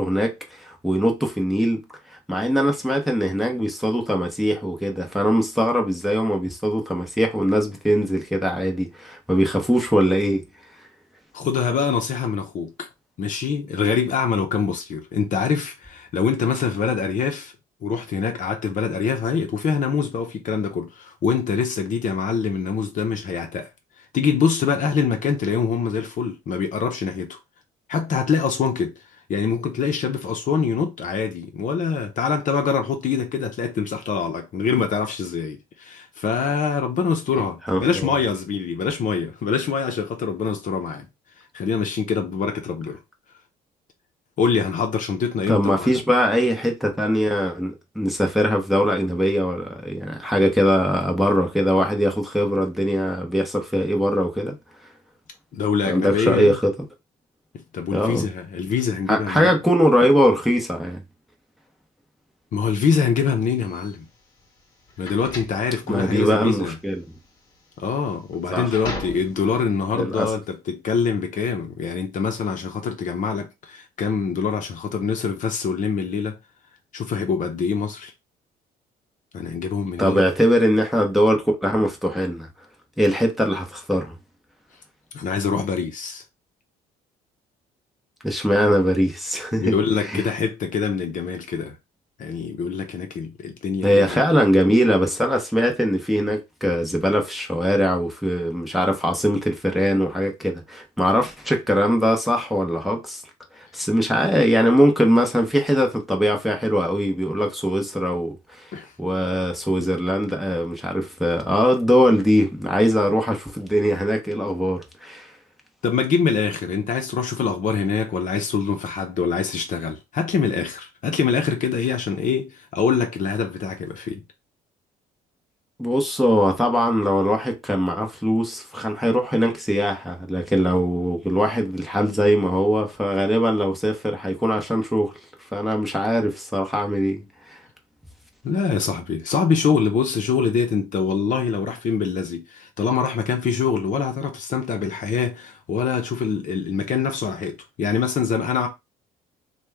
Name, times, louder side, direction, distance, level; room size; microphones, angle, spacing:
voice 1, 0.0-1.8 2.3-10.4 37.7-38.1 45.5-54.5 55.9-56.7 57.9-58.2 59.1-61.0 65.9-67.0 68.5-68.7 69.9-70.3 80.0-82.5 83.0-84.1 88.2-89.7 90.1-90.3 93.8-103.2 103.6-108.6 109.0-115.3 125.8-135.1 135.5-137.2, equal, ahead, 0.8 m, -21 dB
voice 2, 11.3-12.9 13.2-17.5 17.8-23.7 24.1-27.4 27.9-28.9 29.3-41.1 41.5-43.0 44.4-46.0 55.5-56.6 57.7-59.6 62.5-64.0 65.0-66.7 67.8-76.4 76.9-78.1 79.3-80.2 85.1-86.2 89.6-91.8 92.2-94.3 108.7-108.9 115.8-124.2 138.4-148.7, left 6 dB, 50° left, 0.7 m, -24 dB
sound 1, 63.6-69.6, left 2 dB, 25° left, 1.2 m, -37 dB
2.9 x 2.3 x 3.4 m
cardioid pair, 110°, 17 cm